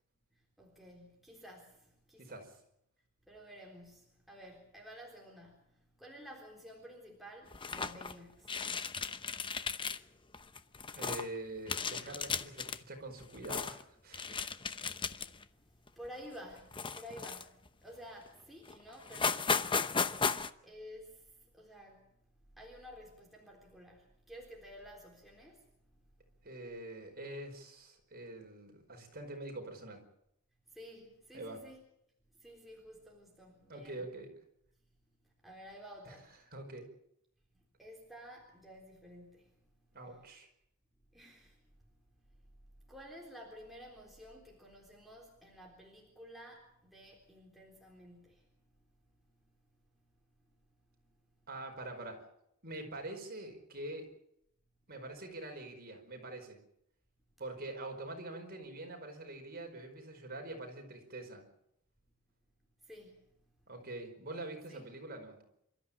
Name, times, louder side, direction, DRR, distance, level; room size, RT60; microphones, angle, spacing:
voice 1, 0.3-2.4 3.3-8.7 14.7-19.7 20.6-22.1 22.5-26.0 30.7-31.8 32.3-34.1 35.2-36.4 37.8-39.7 41.1-41.7 42.0-42.1 42.8-48.5 51.0-51.1 62.8-63.3 64.7-64.9, equal, ahead, -2 dB, 3.8 m, -53 dB
voice 2, 2.2-2.6 10.9-14.4 26.4-30.0 31.3-31.6 33.7-34.3 36.0-36.1 36.5-36.9 39.9-40.5 51.5-52.2 52.6-54.1 54.9-56.6 57.4-61.5 63.7-65.4, right 2 dB, 45° right, 4 dB, 5.0 m, -45 dB
sound 1, 7.5-8.1 8.5-10.0 10.3-11.3 11.7-12.8 13.2-13.8 14.1-15.4 15.9-16.1 16.7-17.7 18.3-18.4 18.7-18.8 19.0-20.5, left 5 dB, 20° left, 0.8 m, -35 dB
28.0 x 13.5 x 8.8 m, 0.77 s
head